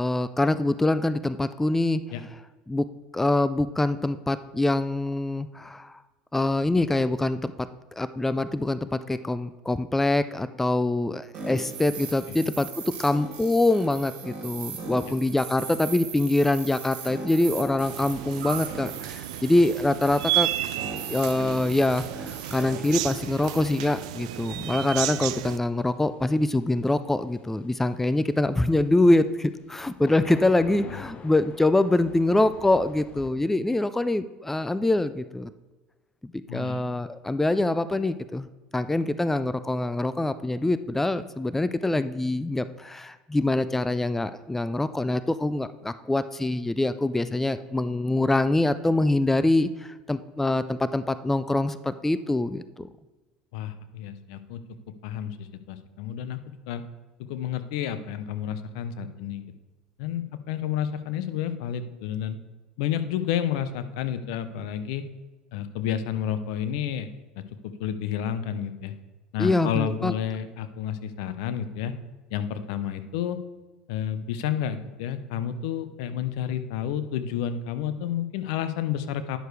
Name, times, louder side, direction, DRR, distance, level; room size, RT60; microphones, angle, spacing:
voice 1, 0.0-2.0 2.7-2.8 3.1-6.0 6.3-7.7 8.0-12.7 13.0-20.5 21.1-35.5 36.2-38.5 38.7-52.9 69.4-70.1, left 2 dB, 10° left, 13 dB, 0.4 m, -24 dB
sound 1, 11.3-24.4, right 5 dB, 50° right, 2.4 m, -39 dB
sound 2, 17.8-25.6, right 15 dB, 75° right, 0.3 m, -32 dB
sound 3, 22.5-33.3, left 5 dB, 35° left, 0.8 m, -48 dB
voice 2, 36.5-36.8 53.5-54.6 55.0-56.4 56.7-56.8 57.3-59.5 60.0-62.4 62.8-65.1 65.5-67.1 67.4-68.9 69.3-71.9 72.3-73.4 73.9-79.4, left 9 dB, 70° left, 11 dB, 0.7 m, -30 dB
10.0 x 6.6 x 3.2 m, 1.2 s
hypercardioid pair, 80°, 3 cm